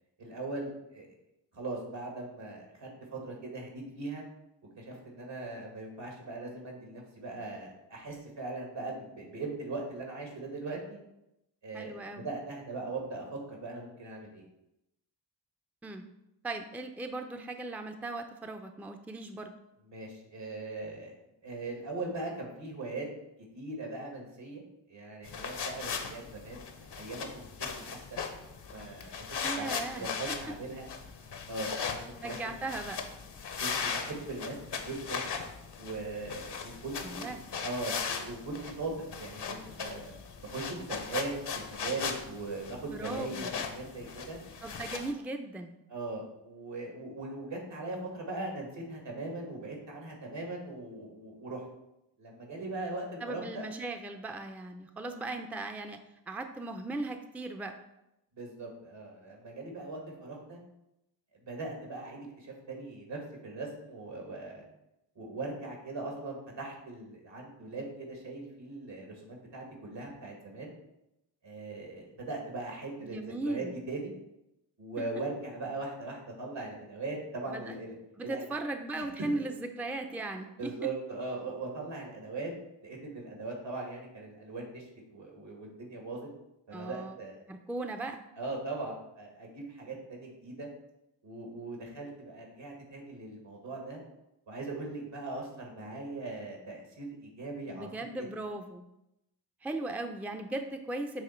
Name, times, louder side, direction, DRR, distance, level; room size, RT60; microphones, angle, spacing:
voice 1, 0.2-1.2 1.5-4.2 4.8-11.0 11.6-14.4 19.9-21.1 21.4-23.1 23.5-24.6 24.9-28.2 28.7-30.9 31.5-32.4 33.6-35.3 35.8-37.3 37.6-40.1 40.4-44.4 45.9-51.6 52.2-53.7 58.3-60.6 61.4-64.7 65.2-70.7 71.4-74.1 74.8-78.0 78.2-78.5 79.0-79.1 79.3-79.4 80.6-82.5 82.8-84.8 85.1-86.3 86.7-87.4 88.4-90.7 91.2-94.0 94.5-98.3, right 2 dB, 70° right, 0 dB, 2.0 m, -40 dB
voice 2, 11.7-12.3 15.8-16.0 16.4-19.5 29.4-30.1 30.5-30.6 32.2-33.0 37.0-37.4 39.4-39.8 42.8-43.5 44.6-45.7 53.2-56.0 56.3-57.8 73.0-73.7 75.0-75.1 77.5-77.7 78.2-80.7 86.7-87.2 87.5-88.2 97.7-98.8 99.6-101.2, right 2 dB, 5° right, 5 dB, 0.5 m, -38 dB
sound 1, 25.2-45.1, left 6 dB, 65° left, 0.9 m, -38 dB
7.1 x 3.2 x 4.4 m, 0.88 s
cardioid pair, 45°, 45 cm